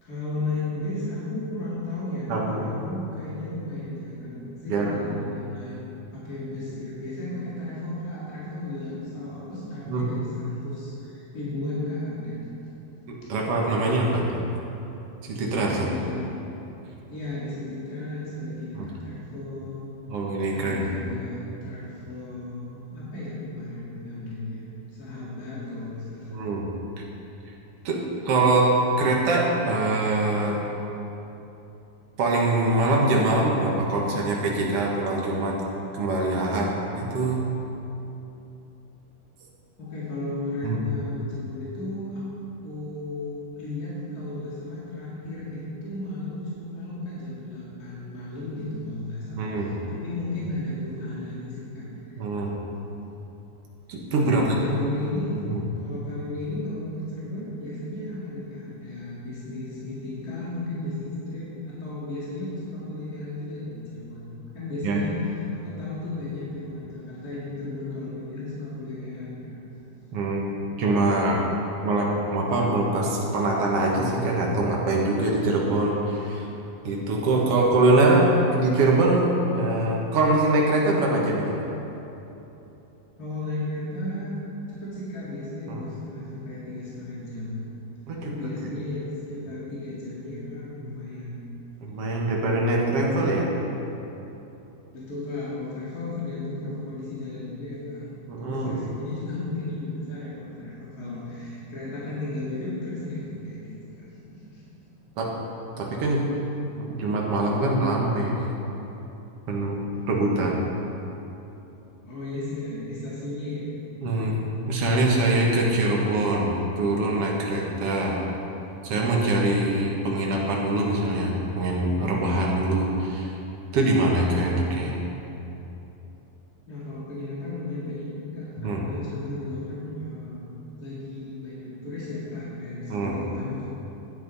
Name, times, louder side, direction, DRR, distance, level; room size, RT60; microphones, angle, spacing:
voice 1, 0.0-5.8 6.1-12.4 15.7-16.3 17.1-19.9 20.5-24.6 24.9-26.4 39.8-42.2 42.6-52.2 54.2-55.3 55.8-65.2 65.6-69.6 83.2-84.3 84.7-87.7 88.1-91.4 94.9-98.0 98.4-104.6 112.0-113.9 126.7-130.5 130.8-133.6, left 2 dB, 35° left, -8 dB, 1.6 m, -34 dB
voice 2, 2.3-2.7 4.7-5.1 9.9-10.1 13.1-14.4 15.2-15.9 18.7-18.9 20.1-20.9 26.3-26.6 27.8-30.6 32.2-35.6 35.9-37.4 40.6-40.8 49.3-49.8 52.2-52.5 53.9-54.6 55.4-55.6 64.8-65.0 70.1-71.4 71.8-76.5 76.8-81.7 85.7-85.8 88.1-88.3 91.8-93.5 98.3-98.8 105.2-105.3 105.8-106.3 106.8-108.4 109.5-109.8 110.1-110.6 114.0-114.3 114.7-118.2 118.8-123.3 123.7-124.9 128.6-128.8 132.9-133.2, right 2 dB, 65° right, -2 dB, 1.5 m, -23 dB
14.0 x 10.0 x 4.1 m, 3.0 s
omnidirectional pair, 4.7 m